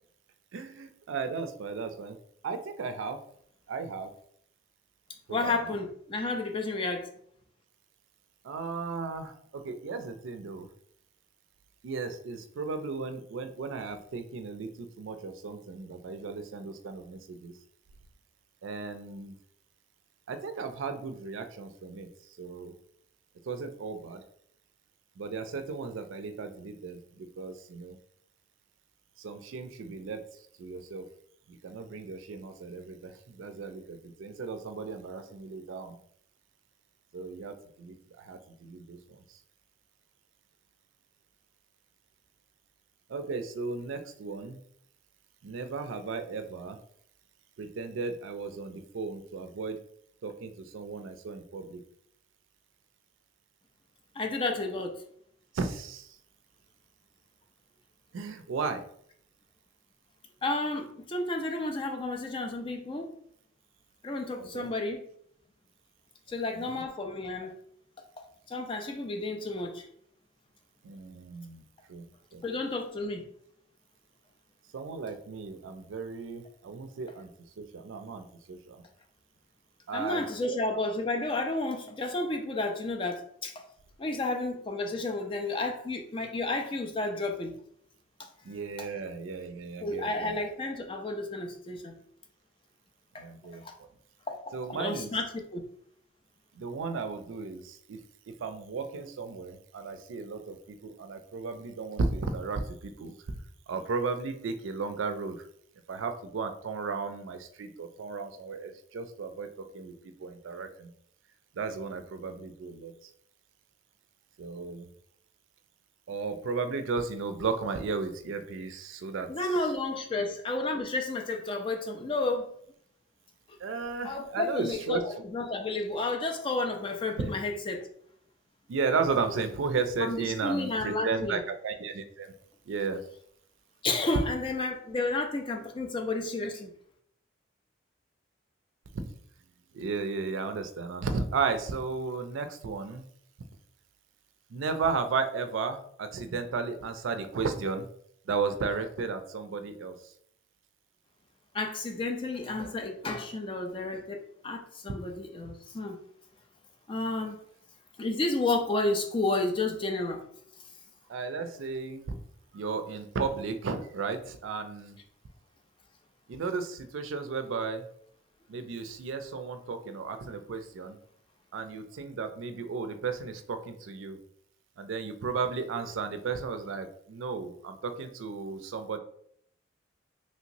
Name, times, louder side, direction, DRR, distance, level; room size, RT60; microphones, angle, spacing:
voice 1, 0.5-2.2 2.4-3.2 3.7-4.1 5.3-5.5 8.4-10.7 11.8-17.5 18.6-19.3 20.3-22.1 22.4-22.7 23.5-24.2 25.2-28.0 29.2-30.2 30.6-31.1 31.5-36.0 37.1-39.2 43.1-44.6 45.4-46.8 47.6-49.8 50.2-51.8 55.5-56.2 58.1-58.8 64.4-64.7 66.5-66.8 70.8-71.6 71.9-72.4 74.7-77.3 77.6-78.8 79.9-80.6 88.4-90.4 93.2-93.6 94.5-95.1 96.5-98.0 98.3-103.1 103.7-105.4 105.9-110.9 111.5-113.1 114.4-114.9 116.1-119.3 123.6-125.0 127.2-127.3 128.7-132.3 132.7-133.0 139.7-143.0 144.5-147.9 148.3-149.9 161.1-162.1 162.5-165.0 166.3-167.8 168.5-171.0 171.5-174.2 174.8-179.0, right 4 dB, 85° right, 8 dB, 0.4 m, -34 dB
voice 2, 5.3-7.1 54.2-55.0 60.4-63.2 64.0-65.1 66.3-67.6 68.2-69.9 72.4-73.3 79.9-83.6 84.0-87.6 88.2-88.3 88.8-88.9 89.8-92.0 93.1-93.2 93.6-93.7 94.3-95.7 119.3-122.5 123.5-123.6 124.0-127.9 130.0-131.4 133.8-136.7 151.5-156.0 156.9-157.4 158.0-160.3, left 2 dB, 25° left, 4 dB, 0.3 m, -31 dB
3.1 x 2.9 x 2.6 m, 0.65 s
head